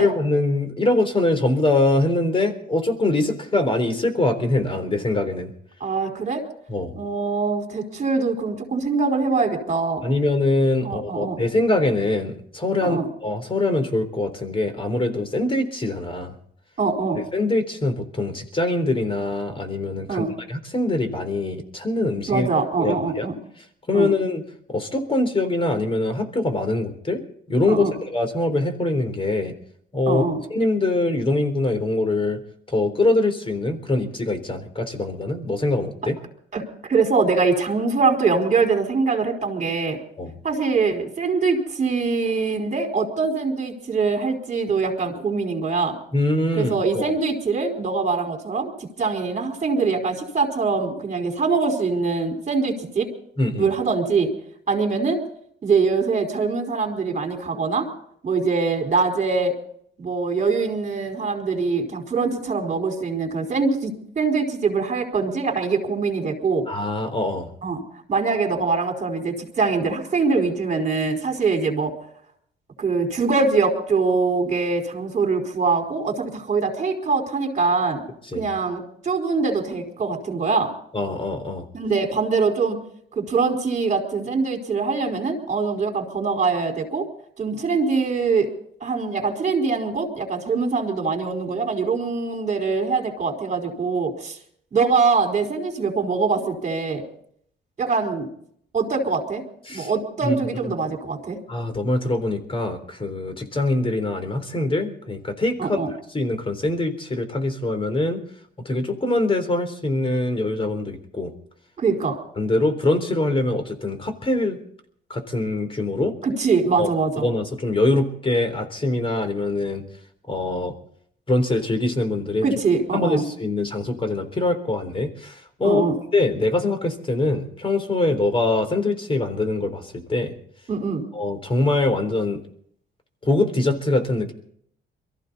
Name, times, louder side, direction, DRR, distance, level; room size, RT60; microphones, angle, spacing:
voice 1, 0.0-5.5 6.7-6.9 10.0-16.4 17.1-22.5 22.8-23.3 23.9-24.4 24.7-27.2 27.5-29.5 29.9-30.2 30.5-32.4 32.7-36.2 40.2-40.3 46.1-47.1 53.4-53.7 66.7-67.5 78.3-78.5 80.9-81.7 99.7-99.9 100.2-100.4 100.6-100.7 101.5-105.8 106.1-108.2 108.7-111.3 112.4-114.6 115.1-116.1 116.8-116.9 117.2-119.8 120.3-120.7 121.3-122.5 122.9-125.8 126.1-130.3 131.1-132.4 133.2-134.3, left 2 dB, 25° left, 8 dB, 3.6 m, -23 dB
voice 2, 5.8-6.4 6.9-10.1 10.8-11.4 12.8-13.1 16.8-17.2 20.1-20.3 22.3-23.3 23.9-24.1 27.7-27.9 30.1-30.4 36.5-36.6 36.9-40.0 40.4-46.0 46.5-53.1 53.6-54.3 54.7-55.2 55.6-57.9 58.2-59.5 60.0-66.6 67.6-67.8 68.1-71.9 72.8-78.0 78.3-80.7 81.7-82.8 83.2-87.1 87.4-88.5 88.8-94.4 94.7-97.0 97.8-98.3 98.7-99.4 99.7-101.4 105.6-105.9 111.8-112.2 116.2-117.3 122.4-123.2 125.6-126.0 130.7-131.0, right 4 dB, 35° right, 2 dB, 4.6 m, -23 dB
23.5 x 14.5 x 4.2 m, 0.64 s
cardioid pair, 90°, 20 cm